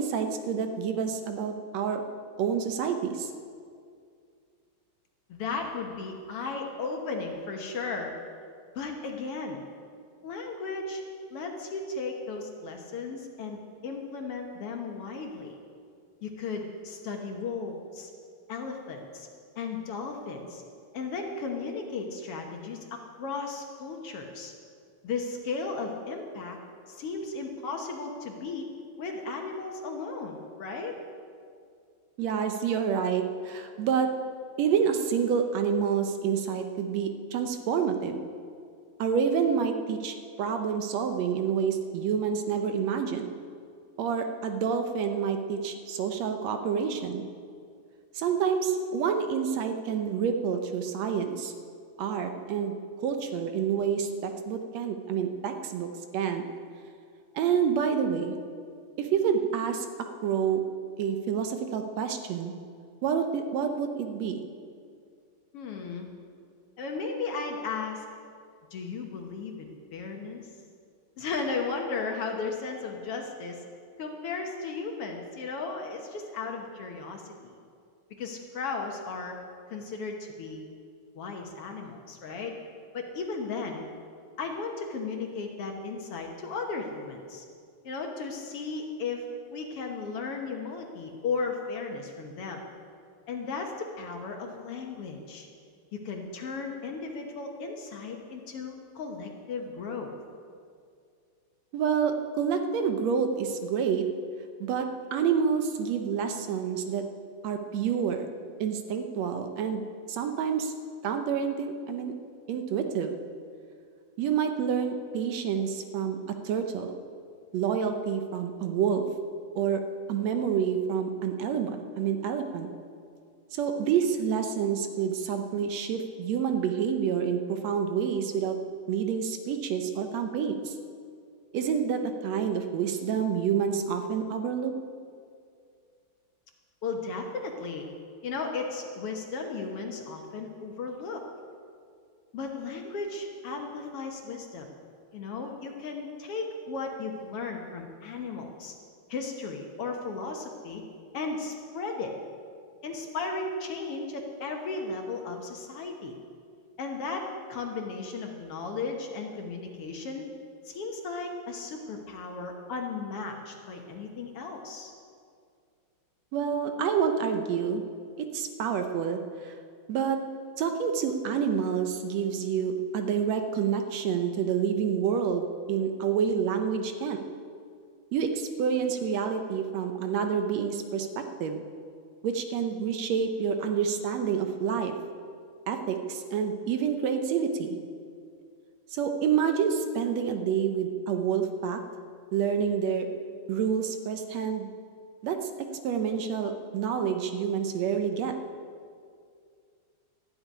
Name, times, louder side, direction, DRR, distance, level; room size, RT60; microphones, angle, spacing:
voice 1, 0.0-2.0 2.4-3.3 32.2-34.1 34.6-38.2 39.0-43.3 44.0-47.2 48.1-51.5 52.0-56.4 57.4-58.4 59.0-59.9 60.2-60.6 61.0-62.5 63.0-64.4 101.7-104.1 104.6-107.0 107.4-108.3 108.6-109.8 110.1-110.7 111.0-112.2 112.5-113.2 114.2-117.0 117.5-119.0 119.6-119.8 120.1-122.7 123.5-128.6 128.9-130.7 131.5-134.7 166.3-167.8 168.2-169.5 169.9-170.2 170.6-177.2 178.1-181.6 182.2-185.0 185.7-187.8 188.9-191.8 192.3-193.1 193.5-194.7 195.2-198.4, right 7 dB, 70° right, 6 dB, 1.9 m, -28 dB
voice 2, 5.3-8.1 8.8-9.6 10.2-11.0 11.3-15.6 16.2-18.1 18.5-19.3 19.6-20.6 20.9-24.5 25.0-26.6 26.9-28.7 29.0-31.0 65.5-66.1 66.8-68.1 68.7-70.4 71.2-73.6 74.0-77.6 78.2-79.4 79.7-80.6 81.1-82.5 82.9-83.8 84.4-87.4 87.8-89.3 89.5-92.6 93.3-95.5 95.9-100.1 136.8-137.9 138.2-141.2 142.3-144.7 145.1-148.7 149.1-150.8 151.1-152.1 152.8-156.2 156.8-160.3 160.7-164.9, left 4 dB, 60° left, 3 dB, 1.9 m, -35 dB
13.0 x 7.9 x 10.0 m, 2.2 s
omnidirectional pair, 3.3 m